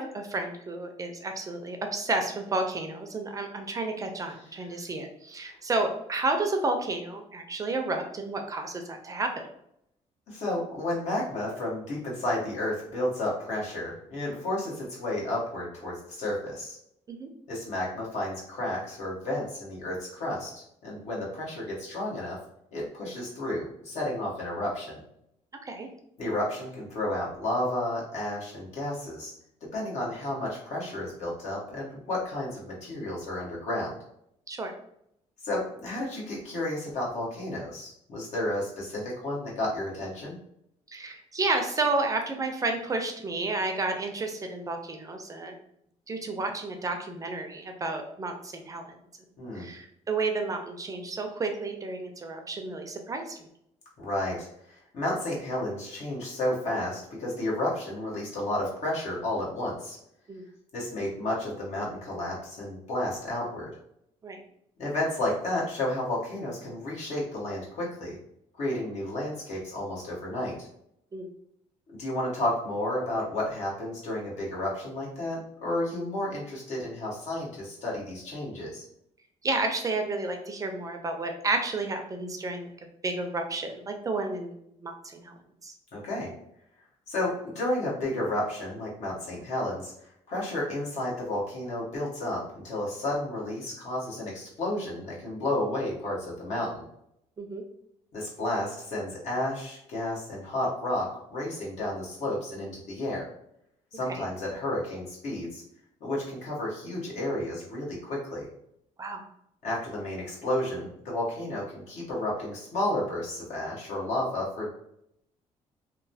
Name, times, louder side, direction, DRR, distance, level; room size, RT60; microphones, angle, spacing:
voice 1, 0.0-9.3 17.1-17.3 25.6-25.9 34.5-34.7 40.9-45.5 46.1-48.9 49.5-53.4 60.3-60.4 64.2-64.4 71.1-71.3 79.4-82.7 83.0-84.6 84.8-85.3 85.6-85.7 97.4-97.6 104.1-104.2 109.0-109.2, right 3 dB, 25° right, 4 dB, 0.4 m, -31 dB
voice 2, 10.3-16.8 17.5-22.4 22.7-25.0 26.2-29.3 29.7-33.9 35.4-40.4 49.4-49.7 54.0-60.0 60.7-63.7 64.8-68.1 68.6-70.7 72.0-78.8 85.9-86.3 87.1-89.9 90.3-96.8 98.1-103.3 103.9-105.6 106.0-108.5 109.6-114.7, left 1 dB, 70° left, -5 dB, 1.2 m, -32 dB
3.0 x 2.1 x 2.6 m, 0.74 s
cardioid pair, 110°, 12 cm